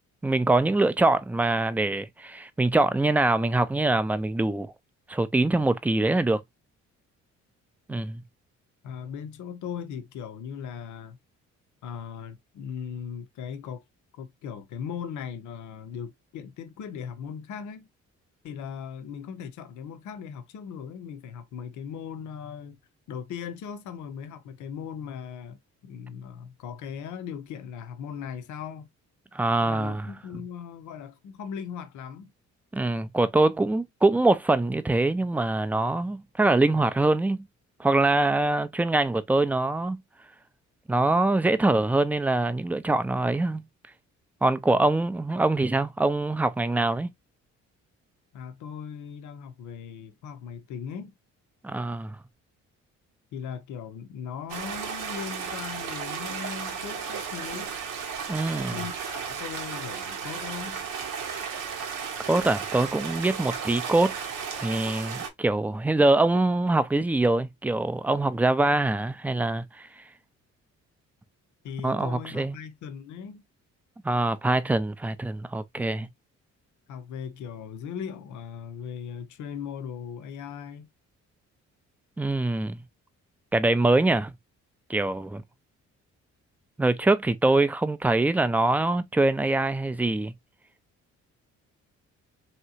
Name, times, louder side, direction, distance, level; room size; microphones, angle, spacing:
voice 1, 0.2-4.7 5.1-6.4 7.9-8.2 29.3-30.1 32.7-37.5 37.8-40.0 40.9-43.6 44.4-47.1 51.6-52.2 58.3-58.8 62.3-64.1 64.6-69.9 71.8-72.6 74.0-76.1 82.2-82.8 83.5-84.3 84.9-85.4 86.8-90.3, right 2 dB, 5° right, 0.3 m, -24 dB
voice 2, 8.8-11.2 11.8-13.8 14.1-17.9 18.4-22.8 23.1-25.6 25.8-28.9 29.6-32.3 48.3-51.1 53.3-57.8 58.7-60.8 71.6-73.4 76.9-80.9, left 7 dB, 75° left, 0.7 m, -38 dB
Stream, 54.5-65.3, right 6 dB, 90° right, 0.9 m, -34 dB
3.2 x 2.8 x 2.5 m
cardioid pair, 90°, 30 cm